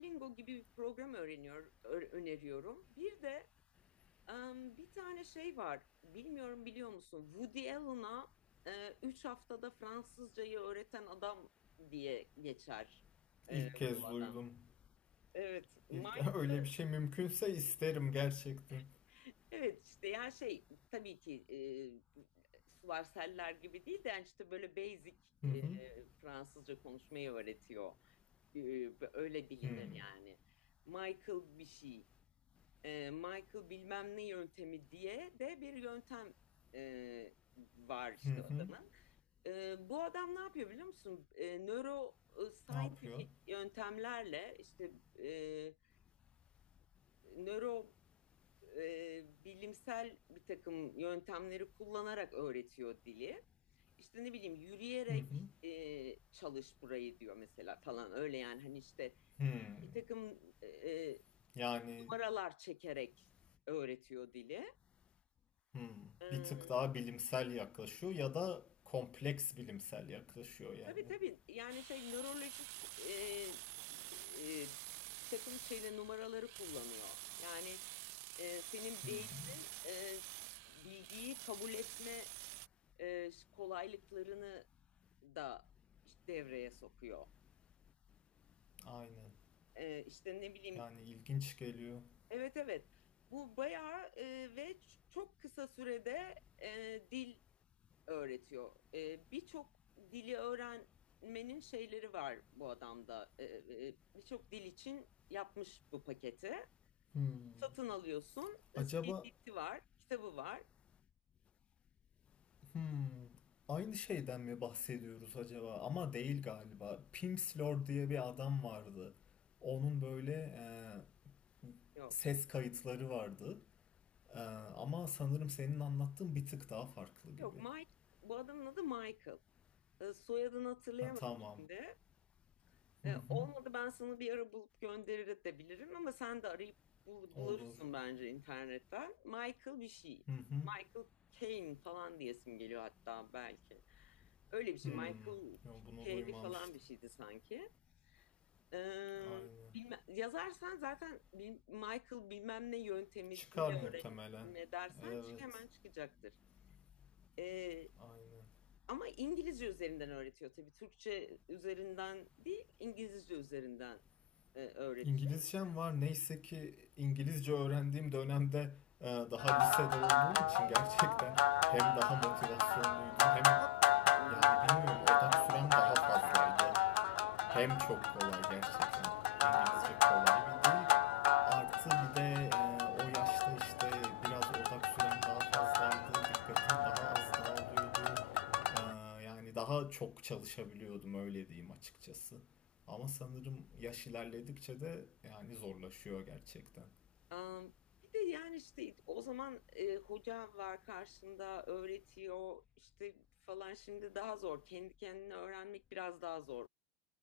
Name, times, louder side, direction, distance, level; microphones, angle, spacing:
voice 1, 0.0-3.5 4.3-8.3 8.6-11.5 11.8-13.0 13.5-14.3 15.3-16.2 16.5-16.7 18.7-18.8 19.1-22.3 22.8-25.1 25.4-28.0 28.5-30.4 30.9-32.0 32.8-36.3 36.7-38.9 39.4-42.9 43.2-45.7 47.2-47.9 48.6-53.4 54.0-55.2 55.6-59.1 59.9-61.2 62.1-63.1 63.7-64.7 66.2-66.7 70.9-73.6 73.9-74.8 75.3-77.8 78.4-80.3 80.7-82.3 83.0-84.7 85.2-85.6 86.1-87.3 89.7-90.8 92.3-92.8 93.3-97.4 98.1-99.7 100.0-100.9 101.2-106.7 107.6-109.1 109.5-109.8 110.1-110.7 121.9-122.2 127.4-127.9 128.2-129.4 130.0-131.3 131.6-132.0 133.0-136.7 137.1-140.2 140.6-141.1 141.3-144.2 144.5-145.6 146.0-147.7 148.1-148.2 148.7-149.5 149.7-154.0 154.4-156.3 157.4-157.9 158.9-164.0 164.5-165.4 174.1-175.9 177.5-177.7 179.4-179.9 197.3-197.7 198.1-206.7, left 15 dB, 85° left, 3.1 m, -46 dB
voice 2, 13.5-14.6 15.9-18.9 25.4-25.8 29.6-30.0 38.2-38.7 42.7-43.3 55.1-55.5 59.4-60.0 61.6-62.1 65.7-71.0 79.0-79.6 88.8-89.3 90.8-92.1 107.1-107.5 108.8-109.3 112.7-113.3 113.7-119.1 119.6-121.1 121.6-121.8 122.1-123.6 124.3-127.6 131.0-131.6 133.0-133.5 137.4-137.7 140.3-140.7 144.8-145.4 145.6-146.7 149.2-149.7 153.3-154.5 155.0-155.6 158.0-158.4 165.0-173.6 174.3-176.8 177.5-179.1 179.4-180.9 181.5-188.2 188.7-192.4 192.9-196.9, left 8 dB, 20° left, 0.4 m, -43 dB
sound 1, 71.7-82.7, right 25 dB, 45° right, 3.0 m, -49 dB
sound 2, 169.4-188.9, left 19 dB, 70° left, 0.7 m, -34 dB
supercardioid pair, 165°, 6 cm